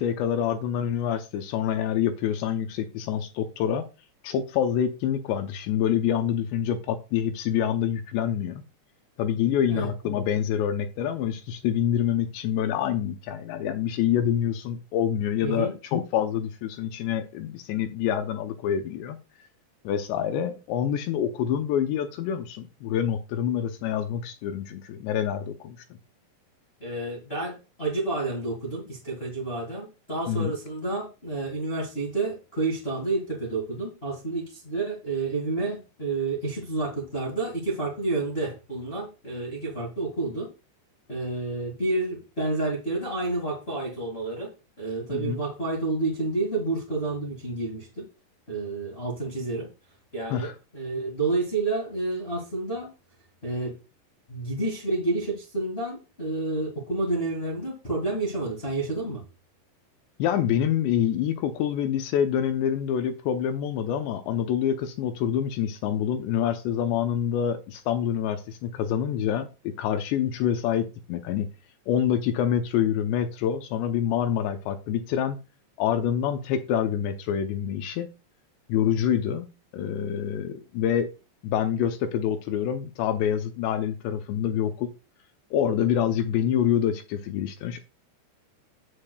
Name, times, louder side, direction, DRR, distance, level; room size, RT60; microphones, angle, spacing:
voice 1, 0.0-3.8 4.2-8.6 9.2-19.2 19.8-25.8 30.3-30.5 45.1-45.4 50.3-50.5 60.2-71.5 71.9-75.4 75.8-78.1 78.7-79.5 79.7-81.1 81.4-84.9 85.5-87.8, left 9 dB, 80° left, 7 dB, 2.8 m, -26 dB
voice 2, 15.4-15.7 26.8-40.5 41.1-44.5 44.8-48.0 48.5-49.7 50.1-52.9 53.4-53.7 54.3-59.2, right 3 dB, 45° left, -3 dB, 0.7 m, -29 dB
9.7 x 8.2 x 2.3 m, 0.30 s
omnidirectional pair, 5.3 m